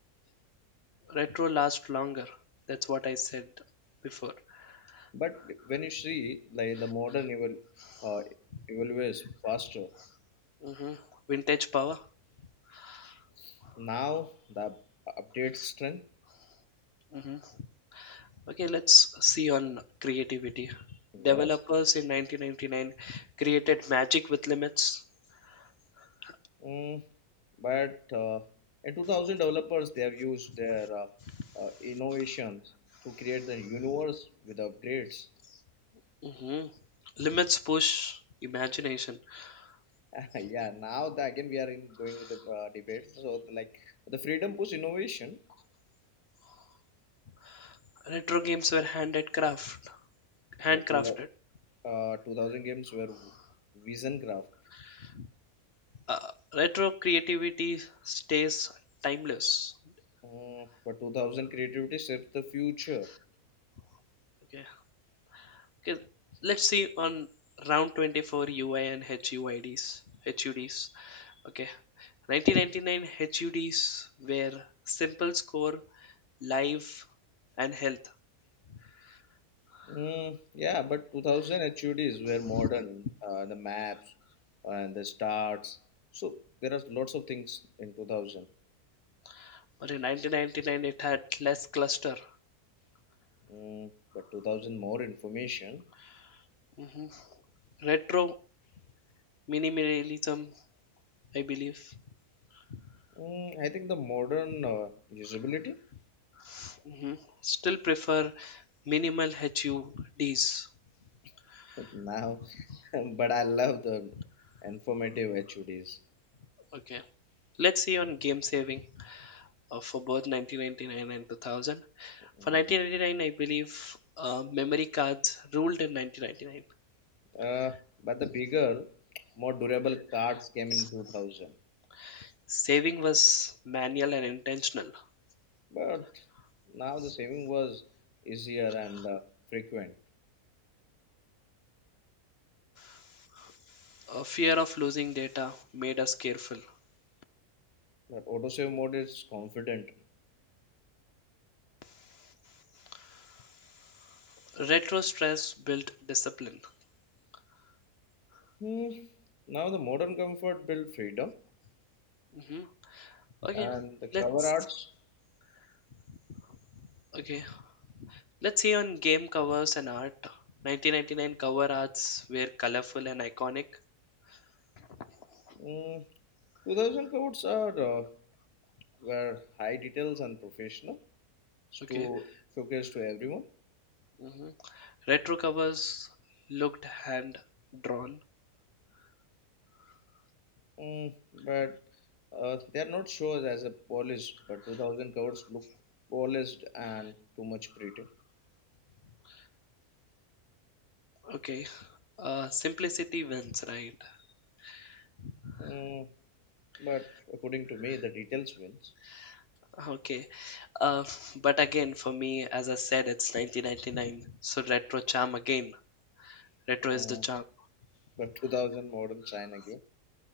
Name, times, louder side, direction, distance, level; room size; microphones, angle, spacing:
voice 1, 1.1-2.4 2.7-3.5 4.0-5.1 8.0-8.1 10.6-12.0 12.7-13.2 17.1-17.5 17.9-20.8 21.2-25.0 25.5-25.6 26.2-26.3 33.1-33.3 36.2-36.7 37.2-39.7 42.1-42.4 47.4-47.8 48.0-50.0 50.6-51.3 54.8-55.3 56.1-58.7 59.0-59.7 64.5-64.8 65.3-66.0 66.4-67.3 67.6-76.1 76.4-77.0 77.6-78.0 79.0-79.2 79.7-80.0 82.5-82.7 89.3-92.3 96.1-96.2 96.8-97.3 97.8-98.3 99.5-100.5 101.3-101.9 102.7-102.8 106.4-110.7 111.5-111.9 116.7-117.0 117.6-126.6 130.7-130.8 131.9-135.0 142.8-143.0 143.3-143.5 144.1-146.7 152.9-153.3 154.5-156.6 162.3-163.2 163.4-163.7 164.1-164.2 167.1-167.6 168.0-173.6 181.9-182.1 184.2-186.1 186.5-187.4 187.7-188.2 199.3-199.4 201.2-201.9 202.2-204.2 204.6-205.8 209.0-209.4 209.8-215.8 216.2-216.4 216.7-217.4, left 6 dB, 45° left, 1.2 m, -31 dB
voice 2, 5.1-7.6 8.0-8.4 8.7-9.9 13.4-14.8 15.1-16.1 21.1-21.5 26.6-27.1 27.6-28.5 28.8-31.1 31.6-32.7 33.1-35.3 40.1-45.4 50.7-51.2 51.8-53.3 53.8-54.5 60.2-63.1 79.9-84.1 84.6-85.8 86.1-88.5 93.5-93.9 94.2-95.8 103.2-105.8 111.8-114.2 114.6-116.0 122.4-122.5 127.4-131.5 135.7-136.3 136.7-137.9 138.3-139.3 139.5-139.9 148.1-149.9 158.6-159.1 159.5-161.4 163.5-164.9 175.6-176.1 176.7-178.2 179.0-181.0 181.7-182.3 182.6-183.5 190.8-191.8 192.3-195.7 196.1-198.1 205.6-206.1 206.8-208.9 216.9-217.2 218.2-219.8, left 7 dB, 80° left, 1.6 m, -34 dB
21.0 x 9.6 x 4.4 m
omnidirectional pair, 1.6 m